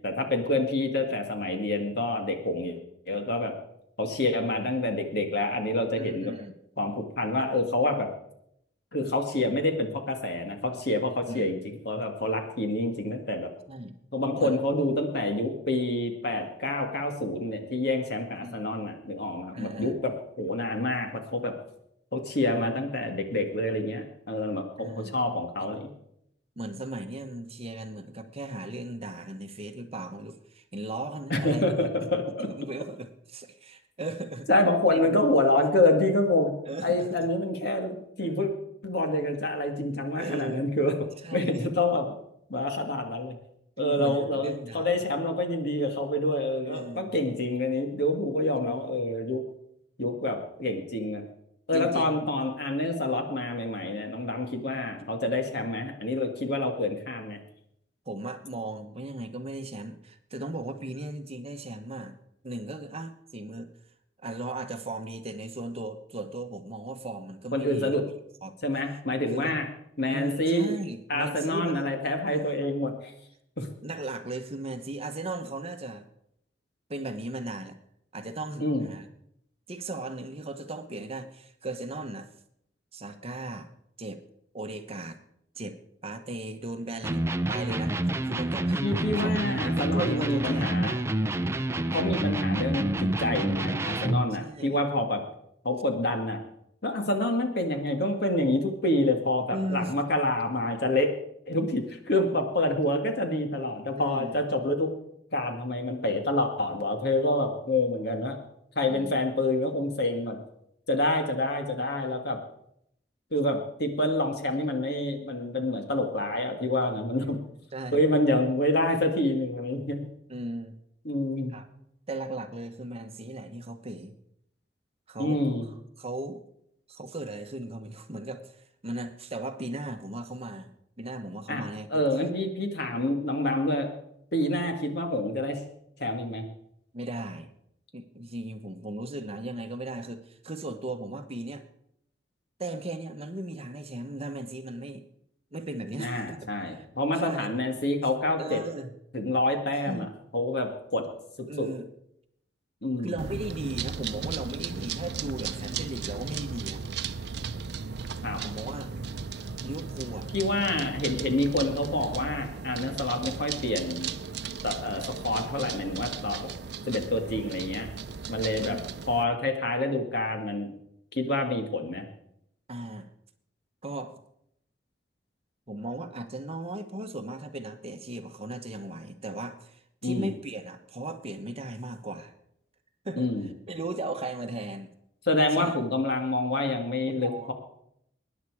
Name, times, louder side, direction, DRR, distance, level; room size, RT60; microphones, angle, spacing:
voice 1, 0.0-2.8 3.1-3.6 4.0-6.3 6.8-8.1 8.9-11.6 11.9-13.5 14.1-20.1 20.4-21.5 22.1-25.9 31.3-32.5 34.5-36.5 36.8-38.5 38.8-40.9 41.3-42.2 42.5-43.4 43.8-49.4 50.0-51.3 51.7-57.4 67.5-68.0 68.6-69.7 70.0-70.8 71.1-73.1 73.6-73.7 78.6-78.9 88.8-91.0 91.9-95.2 95.6-96.4 96.8-101.1 101.5-104.9 105.3-108.4 108.8-110.4 110.9-112.4 113.3-117.4 117.9-120.1 121.0-121.5 125.2-125.7 131.5-131.6 131.9-133.9 134.3-135.6 136.0-136.5 146.0-148.6 149.1-150.1 150.3-151.0 151.4-151.7 152.8-153.2 158.2-158.4 160.3-164.1 164.6-166.5 166.9-167.9 168.3-168.8 169.1-170.7 171.1-172.1 180.0-180.3 183.2-183.5 185.3-187.5, left 1 dB, 65° left, 5 dB, 2.0 m, -27 dB
voice 2, 6.0-6.5 11.3-11.6 13.7-14.0 14.3-14.6 18.4-18.8 19.5-20.0 24.8-25.1 26.6-31.7 32.4-34.5 34.9-35.1 35.6-35.7 36.7-37.2 40.1-40.7 41.2-41.7 43.8-44.9 46.6-47.1 51.7-52.3 58.1-62.2 62.4-63.7 64.2-68.0 68.4-68.6 69.3-69.6 70.1-71.9 72.2-72.5 73.8-76.1 76.9-77.8 78.1-79.1 79.7-82.3 82.9-83.7 84.0-84.2 84.5-85.2 85.6-87.2 87.5-87.9 88.3-88.8 89.2-91.1 91.9-92.3 94.3-94.8 99.5-99.9 104.0-104.4 108.9-109.1 115.6-115.7 117.2-118.0 120.3-120.8 121.5-121.7 122.1-124.2 125.1-125.4 126.0-126.4 126.9-130.7 131.0-132.0 136.9-137.5 137.9-141.6 142.6-145.1 145.5-147.5 148.4-148.9 149.7-150.1 151.5-151.9 153.0-156.8 158.4-158.9 159.6-160.3 160.8-160.9 168.6-168.8 172.7-173.1 173.8-174.1 175.7-182.3 183.0-183.3 183.7-184.9 185.5-185.7 187.1-187.5, right 2 dB, 35° right, 8 dB, 1.1 m, -37 dB
Electric guitar, 87.0-94.3, right 1 dB, 15° right, 0.5 m, -28 dB
sound 1, 153.2-169.2, right 6 dB, 65° right, 0.6 m, -36 dB
21.0 x 9.9 x 4.8 m, 0.73 s
head